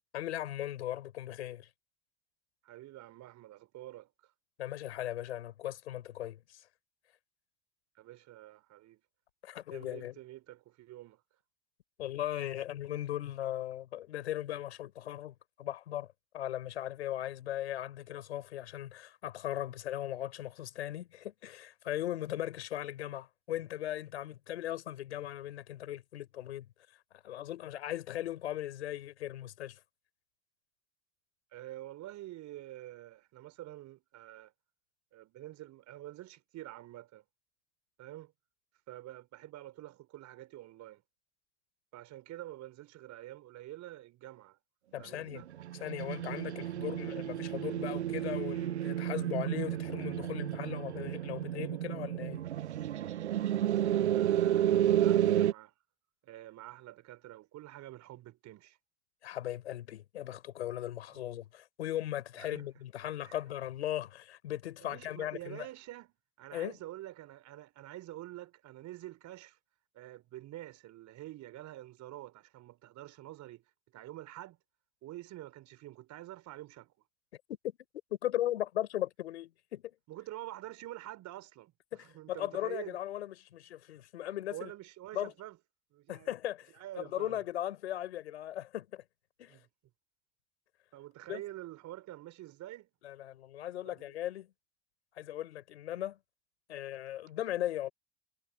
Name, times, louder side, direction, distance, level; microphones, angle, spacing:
voice 1, 0.1-1.7 4.6-6.7 9.4-10.2 12.0-26.7 27.1-29.8 44.9-45.4 45.8-52.4 59.2-65.7 66.5-66.7 77.6-77.8 78.1-79.9 81.9-84.7 85.1-85.3 86.1-89.0 89.4-89.6 91.3-91.4 93.0-94.5 95.1-96.2 96.7-97.9, left 12 dB, 80° left, 4.4 m, -38 dB
voice 2, 2.6-4.3 8.0-9.0 9.7-11.2 31.5-34.5 35.1-37.2 38.0-38.3 38.9-41.0 41.9-44.6 45.0-45.5 53.6-55.7 56.2-58.8 61.1-61.2 62.3-62.6 63.2-63.4 64.8-69.6 69.9-73.7 73.9-74.6 75.0-76.9 80.1-83.0 84.5-85.6 85.9-86.3 86.7-87.4 89.5-89.7 90.9-92.9 93.8-94.1, right 15 dB, 60° right, 4.3 m, -47 dB
Scary Cinematic sound, 45.3-55.5, right 12 dB, 85° right, 0.8 m, -31 dB
figure-of-eight pair, 55°, 33 cm